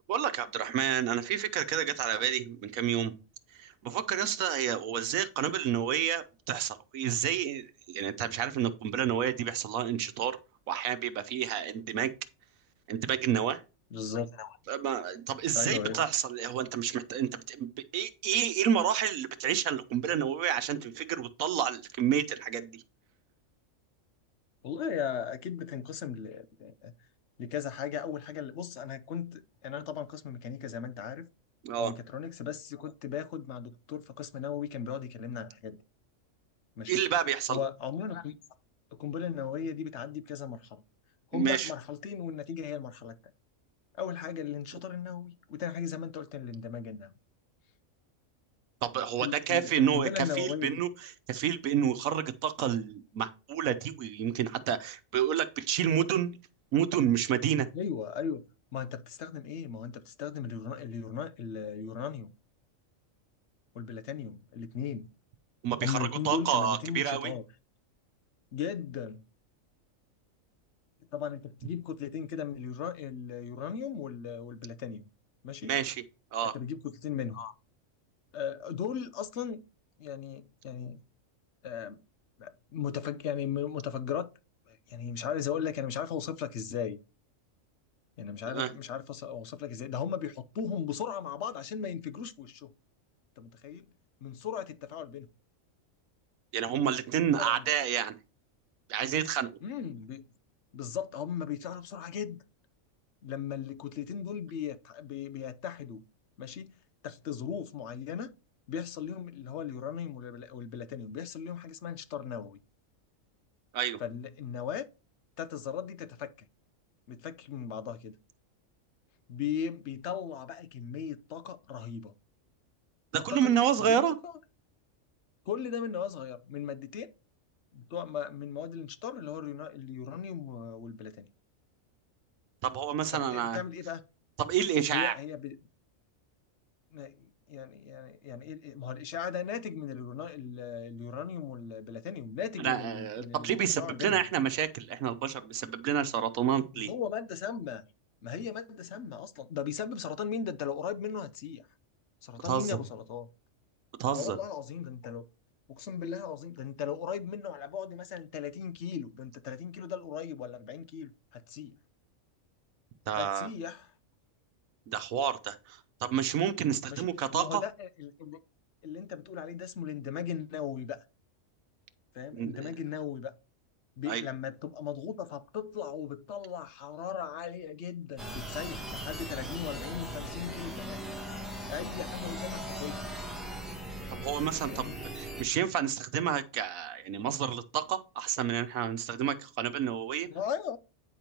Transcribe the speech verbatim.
بقول لك يا عبد الرحمن، انا في فكره كده جت على بالي من كام يوم. بفكر يا اسطى، هي هو ازاي القنابل النوويه بتحصل؟ ازاي يعني انت مش عارف ان القنبله النوويه دي بيحصل لها انشطار واحيانا بيبقى فيها اندماج اندماج النواه. بالظبط. ما- طب ازاي ايوه ايوه. بتحصل؟ هو انت مش محتاج، انت بت... ب- ايه ايه ايه المراحل اللي بتعيشها القنبله النوويه عشان تنفجر وتطلع كميه الحاجات دي؟ والله يا اكيد بتنقسم ل... ل- لكذا حاجه. اول حاجه اللي بص، انا كنت يعني انا طبعا قسم ميكانيكا زي ما انت عارف، او اه. ميكاترونكس، بس كنت باخد مع دكتور في قسم نووي كان بيقعد يكلمنا عن الحاجات دي. ايه اللي ماشي. بقى بيحصل؟ هو عموما القن- القنبله النوويه دي بتعدي بكذا مرحله. هما ماشي. مرحلتين والنتيجه هي المرحله الثانيه. اول حاجه الانشطار النووي، وتاني حاجه زي ما انت قلت الاندماج النووي. طب هو ده ال- ال- كافي انه القنبله كفيل النوويه بانه كفيل بانه يخرج الطاقه المهوله دي، ويمكن حتى بيقول لك بتشيل مدن، مدن مش مدينه. ايوه ايوه. ما انت بتستخدم ايه؟ ما هو انت بتستخدم اليورا- اليورا- اليورانيوم والبلاتينيوم الاثنين. هما هما بيخرجوا الاثنين دول في طاقه منتين كبيره قوي. شطار جدا. طبعا انت بتجيب كتلتين كده من اليورا... اليورانيوم وال... والبلاتينيوم. ماشي. ماشي. انت اه. بتجيب كتلتين منهم. آه، دول اصلا يعني يعني آه، متفج يعني متفجرات. يعني مش عارف اقول لك، انا مش عارف اوصف لك ازاي. يعني مش عارف آه. مش عارف أوص- اوصف لك ازاي. ده هم بيحطوهم بسرعه مع بعض عشان ما ينفجروش في وشهم. انت متخيل من سرعه التفاعل بينهم؟ يعني هما الاتنين طبعا. اعداء يعني، عايزين يتخانقوا. امم ب- بالظبط هم بيتفاعلوا بسرعه جدا. لما الكتلتين دول بيت... بي... بيتحدوا، ماشي، تحت ظروف معينه، بيحصل لهم اللي هو اليورانيوم والبل- والبلاتينيوم، بيحصل لهم حاجه اسمها انشطار نووي. ايوه. فالنواه بتاعت الذرات دي تتفكك، بتفكك من بعضها كده. بي... بيطلع بقى كميه طاقه رهيبه. ده كله الطاقه من نواه دي دي صغيره؟ طاقه. كل ده من نواه صغيره، من مادتين بتوع م- من مواد الانشطار اللي هو اليونا- اليورانيوم والبلاتينيوم. طب هو مثلا انا فبتعمل ايه بقى؟ طب ايه هي الاشعاع؟ هي ب... يعني يعني يعني ايه؟ ما هو الاشعاع ده ناتج من اليورا- ال- اليورانيوم والبلاتينيوم، ناتج من ال... انا آه، من طب ليه التفاعل بيسبب لنا بينهم. احنا مشاكل؟ احنا البشر بيسبب لنا سرطانات ليه؟ هو ماده سامه. ما هي ماده سامه اصلا. ده بيسبب سرطان مين؟ ده انت لو قريب منه هتسيح. سرطان مين يا ابو بتهزر. سرطان؟ اه بتهزر. والله العظيم. ده انت لو اقسم بالله العظيم، ده انت لو قريب منه على بعد مثلا ثلاثين كيلو، ده انت ثلاثين كيلو ده القريب، ولا اربعين كيلو هتسيح. ده هتسيح. ده حوار ده. طب مش ممكن ماشي. نستخدمه ما هو ده كطاقة؟ اللي, اللي انت بتقول عليه ده اسمه الاندماج النووي بقى. فاهم؟ الاندماج النووي بقى. بي... ايوه. لما تبقى مضغوطه فبتطلع وبتطلع حراره عاليه جدا، بتسيح لحد ثلاثين و40 و50 كيلو كمان. اي حاجه قدامك تاكلها. طب هو مثلا، طب فاهمني؟ مش ينفع نستخدمها ك يعني مصدر للطاقة أحسن من إن إحنا نستخدمها كقنابل نووية؟ ايوه.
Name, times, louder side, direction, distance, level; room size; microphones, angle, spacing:
voice 1, 0.1-3.1 3.6-10.4 10.7-12.1 12.9-13.6 14.7-22.8 31.6-31.9 36.9-37.6 41.3-41.7 48.8-50.9 51.3-56.3 56.7-57.7 65.6-67.3 75.7-76.0 76.3-76.5 88.5-88.7 96.5-98.2 98.9-99.5 113.7-114.0 123.1-124.2 132.6-133.6 134.4-135.1 142.6-146.9 152.5-152.8 154.0-154.4 163.1-163.5 164.9-167.6 172.4-172.7 174.1-174.2 184.1-190.3, right 9 dB, 90° right, 1.2 m, -29 dB
voice 2, 13.9-14.6 15.5-16.0 24.6-26.9 27.4-31.3 31.8-35.8 36.8-36.9 37.5-38.4 38.9-40.8 41.3-43.2 44.0-47.1 49.2-50.8 57.7-58.4 58.7-62.3 63.7-65.1 65.8-67.4 68.5-69.2 71.1-75.0 75.4-75.7 76.5-77.5 78.3-79.6 80.0-81.0 81.6-82.0 82.4-84.3 84.7-87.0 88.2-92.7 93.4-93.8 94.2-95.3 97.4-97.6 99.6-100.2 100.7-102.4 103.2-106.0 106.4-106.7 107.0-108.3 108.7-112.6 114.0-114.8 115.4-116.3 117.1-118.1 119.3-122.1 123.3-124.3 125.5-127.1 127.7-131.3 133.1-134.0 134.9-135.6 136.9-144.2 146.7-147.8 148.2-151.6 152.2-153.3 154.1-155.2 155.7-161.8 163.1-163.9 166.9-168.4 168.8-171.0 172.1-173.3 174.0-181.0 181.7-183.0 184.7-185.0 190.3-190.8, left 8 dB, 60° left, 1.0 m, -37 dB
sound 1, 178.2-185.4, equal, ahead, 1.7 m, -39 dB
9.3 x 4.5 x 5.2 m
omnidirectional pair, 1.4 m